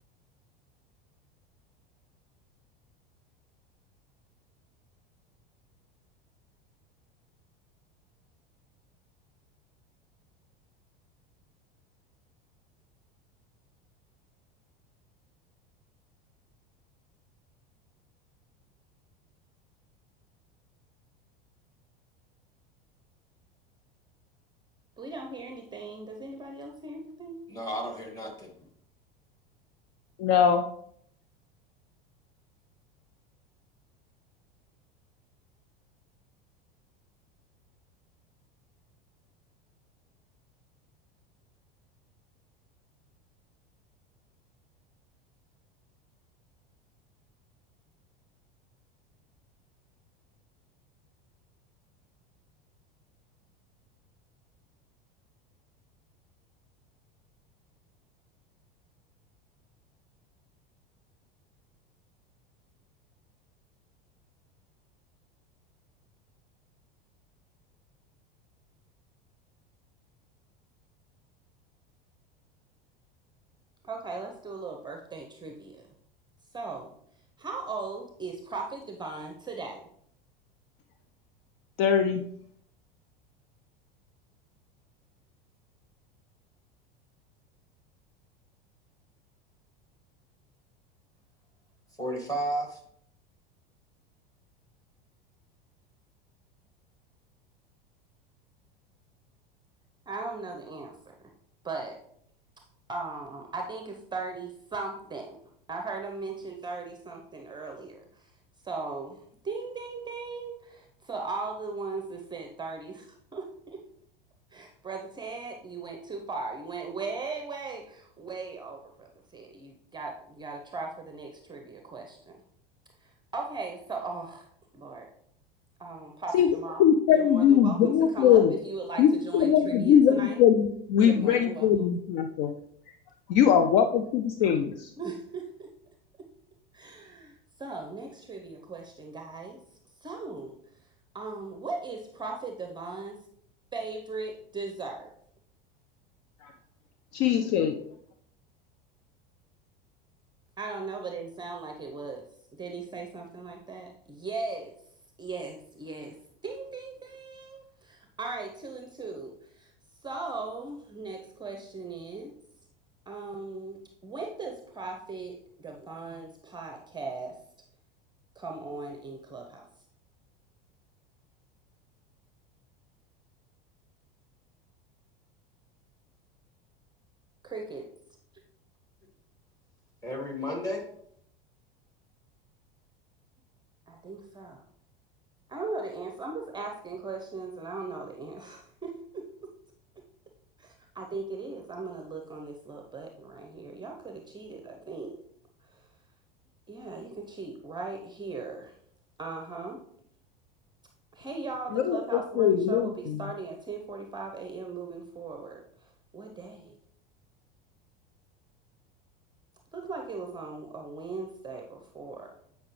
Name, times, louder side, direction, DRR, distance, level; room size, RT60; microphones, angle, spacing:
voice 1, 25.0-27.4 73.8-75.9 76.5-76.9 77.4-79.8 100.1-100.9 101.2-101.3 101.6-102.0 102.9-105.4 105.7-108.3 108.6-113.8 114.5-122.4 123.0-124.5 124.7-125.1 125.8-126.8 127.1-130.3 131.0-131.7 135.0-135.7 136.2-136.3 136.7-139.6 140.0-140.6 141.1-143.2 143.7-145.1 150.6-152.2 152.5-154.8 155.2-156.2 156.4-159.7 160.0-162.3 163.1-167.3 168.4-169.6 177.4-177.9 183.9-184.6 185.5-189.3 190.6-195.2 195.7-195.8 196.7-198.7 199.2-199.8 201.1-206.8 209.7-212.3, right 3 dB, 15° right, 3 dB, 0.7 m, -38 dB
voice 2, 27.5-28.5 92.0-92.8 180.0-180.8, equal, 10° left, 1 dB, 2.0 m, -32 dB
voice 3, 30.2-30.6 81.8-82.3 126.3-128.5 129.0-132.5 132.9-133.0 133.3-134.9 146.4-146.6 147.1-147.8 201.7-203.3, left 8 dB, 45° left, 7 dB, 0.5 m, -22 dB
8.5 x 5.2 x 3.2 m, 0.67 s
figure-of-eight pair, 80°, 29 cm